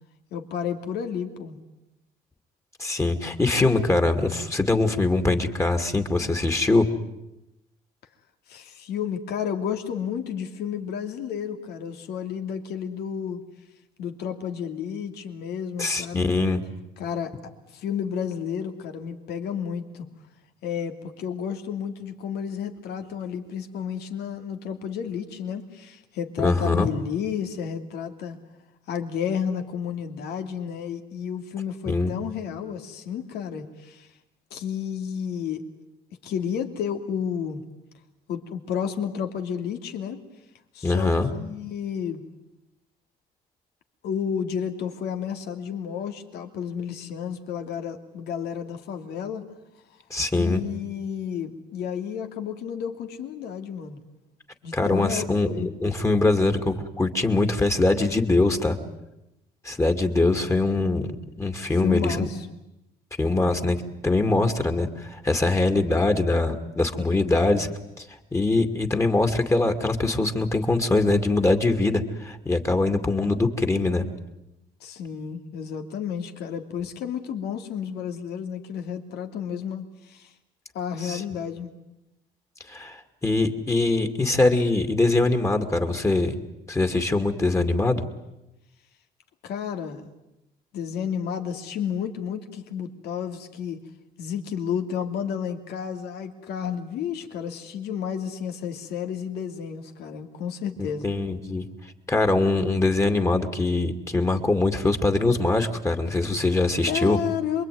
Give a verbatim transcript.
Eu parei por ali, pô. Sim. E filme, cara? Um f- você tem algum filme bom pra indicar assim que você assistiu? Filme, cara, eu gosto muito de filme brasileiro, cara. Eu sou ali daquele do, do Tropa de Elite mesmo, sabe? Sim. Cara, filme brasileiro, cara, me pega muito. É, porque eu gosto muito de como eles retratam ali, principalmente na, no Tropa de Elite, né? Retrata a Aham. milícia, retrata a guerra na comunidade, né? E, e o filme foi tão Sim. real assim, cara, que queria ter o, o, o próximo Tropa de Elite, né? Só Aham. que o diretor foi ameaçado de morte, e tal, pelos milicianos, pela gara- galera da favela. Sim. E, e aí acabou que não deu continuidade, mano. De Cara, tão uma- real que um, foi. um filme brasileiro que eu curti muito foi a Cidade de Deus, tá? Cidade de Deus foi um, um filme, eles Filmaço. filmaço, né? Que também mostra, né? Essa realidade da, das comunidades e, e também mostra aquela, aquelas pessoas que não têm condições, né? De mudar de vida e acabam indo pro mundo do crime, né? Sim, exatamente, cara. É por isso que é muito bom os filmes brasileiros, né? Que eles retratam mesmo a realidade. E, e, e série e desenho animado, cara, você, você já assistiu muito desenho animado? Cara, desenho animado, assisti muito, muito Kik Butovski, Zeke Lu, tem uma banda lá em casa, iCarly. Vixe, cara, assisti demais, assim, essas séries e desenhos, cara, com certeza. Entendi. Cara, um, um desenho animado que, que me marcou muito foi Os Padrinhos Mágicos, cara. Não sei se você já assistiu. Caramba!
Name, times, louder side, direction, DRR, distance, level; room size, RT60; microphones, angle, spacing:
voice 1, 0.3-1.6 8.5-13.4 14.0-16.3 17.0-20.1 20.6-28.4 28.9-34.1 34.5-35.6 36.2-37.6 38.3-40.2 40.7-42.2 44.0-49.4 50.3-54.0 54.6-55.7 61.8-62.5 74.8-80.3 80.7-81.7 89.4-90.1 90.7-93.8 94.2-101.1 106.9-107.6, left 8 dB, 75° left, 6 dB, 2.9 m, -31 dB
voice 2, 2.8-6.8 15.8-16.6 26.4-26.9 31.9-32.1 40.8-41.3 50.1-50.6 54.7-58.8 59.6-61.1 61.4-62.3 63.2-67.7 68.0-68.1 68.3-74.0 81.0-81.2 82.7-86.4 86.7-88.0 100.8-101.6 102.1-107.2, left 2 dB, 15° left, 5 dB, 2.5 m, -23 dB
27.5 x 22.5 x 9.5 m, 0.92 s
cardioid pair, 110°, 17 cm